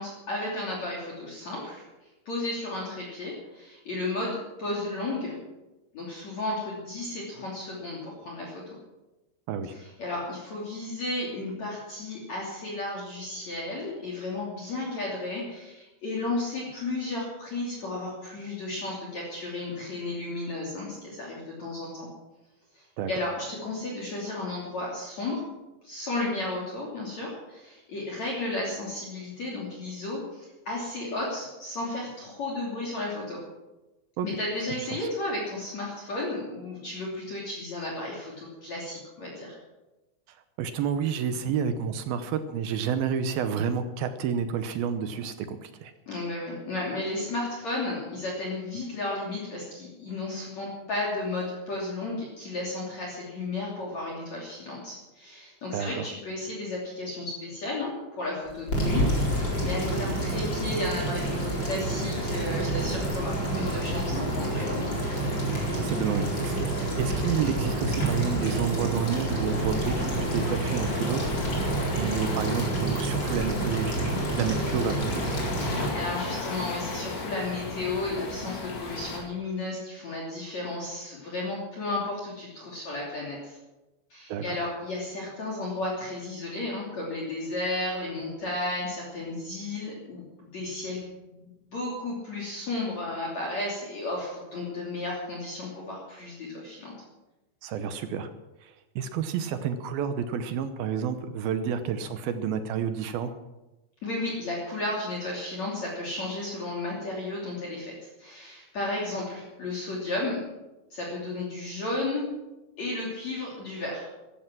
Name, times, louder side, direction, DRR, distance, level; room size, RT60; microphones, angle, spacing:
voice 1, 0.0-1.8 2.3-5.4 5.9-8.8 9.7-22.1 22.7-25.4 25.8-33.4 34.2-39.6 46.1-64.8 75.6-83.6 84.1-96.9 104.0-110.4 110.9-112.3 112.8-114.1, left 2 dB, 40° left, -3 dB, 3.8 m, -33 dB
voice 2, 40.6-45.9 55.7-56.1 65.7-71.3 71.9-74.1 74.4-75.2 84.3-84.6 97.6-98.3 98.6-103.3, right 7 dB, 75° right, 9 dB, 2.3 m, -30 dB
sound 1, 58.5-75.9, right 1 dB, 25° left, 4.4 m, -28 dB
Waves surf, 69.5-79.2, left 3 dB, 90° left, 5.5 m, -36 dB
15.5 x 14.0 x 6.1 m, 1.0 s
omnidirectional pair, 5.3 m